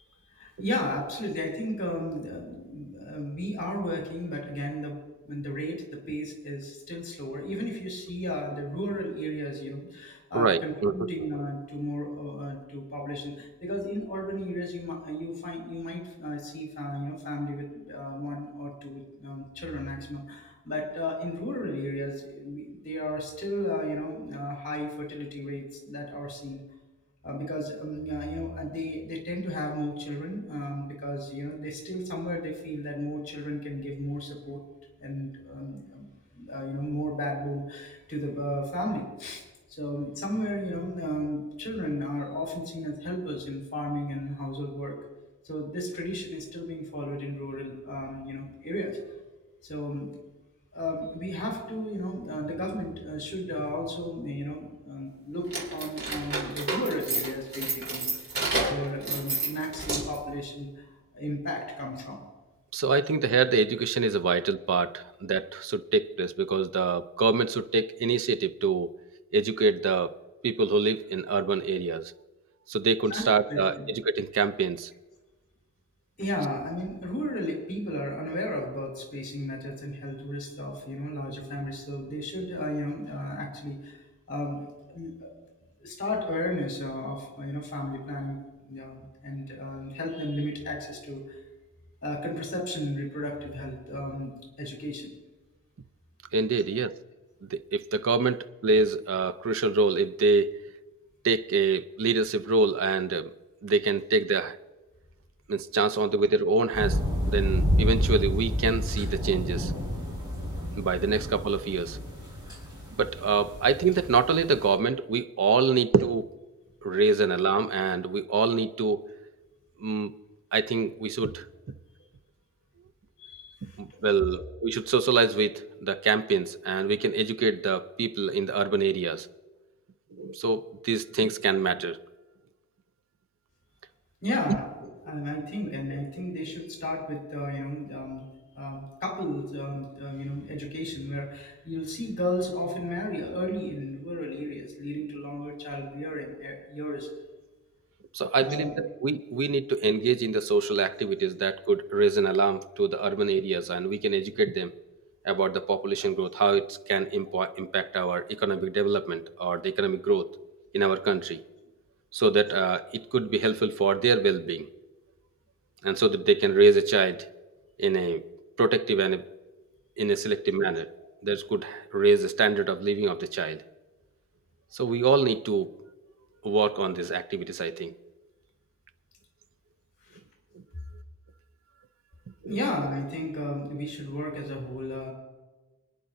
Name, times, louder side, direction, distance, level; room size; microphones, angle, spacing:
voice 1, 0.4-5.0 5.2-26.6 27.2-34.6 35.0-36.1 36.3-39.4 39.7-45.0 45.4-49.0 49.6-50.1 50.7-60.9 61.1-62.2 73.1-73.9 76.2-84.0 84.3-85.3 85.8-88.4 88.7-91.4 92.0-95.1 123.2-123.8 124.3-124.4 134.2-138.3 138.5-147.1 148.4-148.7 182.5-185.1, left 1 dB, 40° left, 3.5 m, -34 dB
voice 2, 10.3-10.9 62.7-68.9 69.3-70.2 70.4-72.1 72.7-74.9 96.3-97.0 97.4-100.6 101.2-103.3 103.6-104.6 105.5-107.0 107.3-109.7 110.8-112.0 113.0-116.3 116.8-119.0 119.8-120.1 120.5-121.5 123.6-129.3 130.1-132.0 148.1-154.7 155.2-160.3 160.7-161.4 162.1-164.7 165.8-167.3 167.8-168.2 168.6-169.2 170.0-170.9 171.2-173.6 174.7-175.7 176.4-177.9 180.5-180.6 182.4-182.6, right 4 dB, 65° right, 0.4 m, -25 dB
sound 1, 55.4-60.3, right 2 dB, 45° right, 2.4 m, -31 dB
sound 2, 106.7-114.7, equal, 20° right, 3.7 m, -29 dB
24.5 x 9.9 x 2.6 m
head